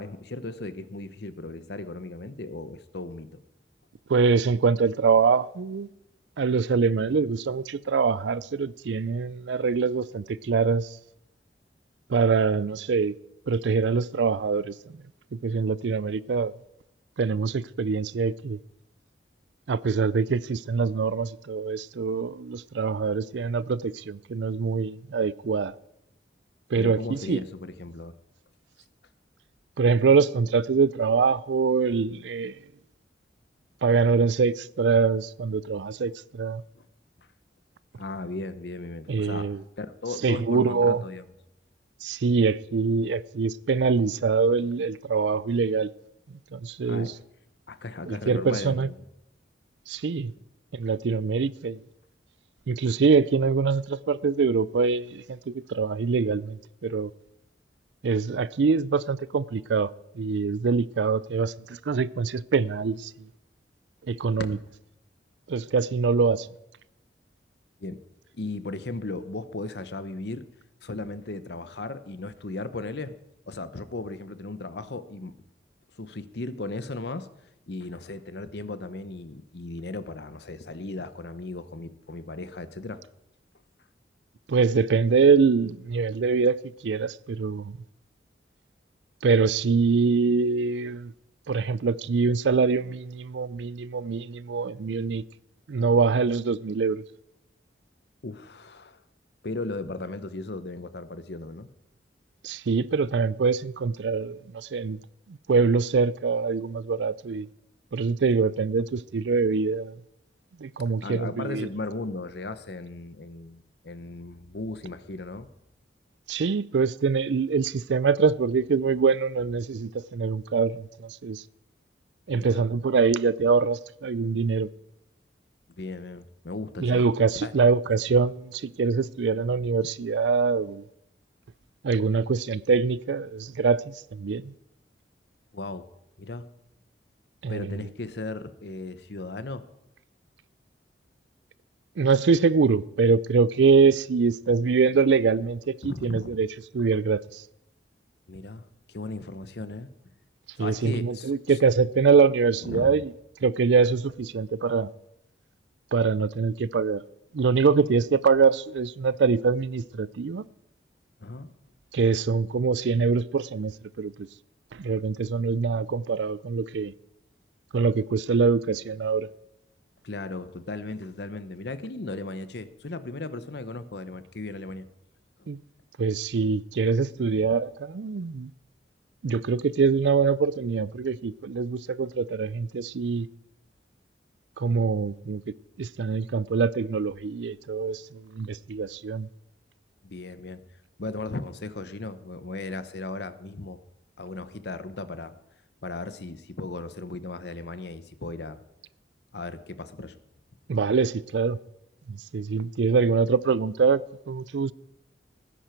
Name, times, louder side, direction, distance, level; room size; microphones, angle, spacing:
voice 1, 0.0-3.3 26.8-28.2 36.7-36.9 38.0-41.2 46.8-47.1 47.7-49.0 64.4-64.6 67.8-68.0 68.3-70.5 70.8-73.1 73.5-75.3 75.9-77.3 77.7-83.0 98.2-99.0 99.4-101.7 111.0-115.5 122.3-122.6 125.7-127.1 127.3-127.5 135.5-135.9 136.2-136.5 137.5-139.6 145.8-146.4 148.3-149.9 150.6-151.3 152.6-153.0 161.2-161.5 170.0-174.9 175.4-175.5 177.4-177.5 190.0-190.6 191.0-193.8 194.2-195.3 195.8-198.6 199.3-200.2, left 2 dB, 65° left, 0.9 m, -36 dB
voice 2, 4.1-5.9 6.4-10.9 12.1-13.1 13.5-15.0 15.3-16.5 17.2-18.6 19.7-25.7 26.7-27.4 29.8-32.6 33.8-36.6 39.1-39.6 40.2-41.0 42.0-45.9 46.5-47.1 48.1-48.9 49.9-50.3 50.7-51.8 52.7-57.1 58.0-63.3 64.1-64.6 65.5-66.5 84.5-87.8 89.2-91.1 91.5-95.2 95.7-97.0 102.4-105.0 105.3-107.5 107.9-110.0 110.6-111.7 116.3-121.4 122.3-124.7 126.8-130.8 131.8-134.5 137.4-137.8 142.0-146.5 146.7-147.4 150.6-153.1 153.4-154.9 155.9-157.0 157.3-160.4 161.9-164.3 164.7-166.9 167.7-169.3 175.5-175.6 176.0-178.5 179.2-183.3 184.6-185.4 185.8-189.3 200.7-201.6 202.1-204.0 204.3-204.7, right 5 dB, 75° right, 0.4 m, -24 dB
18.0 x 10.0 x 4.5 m
head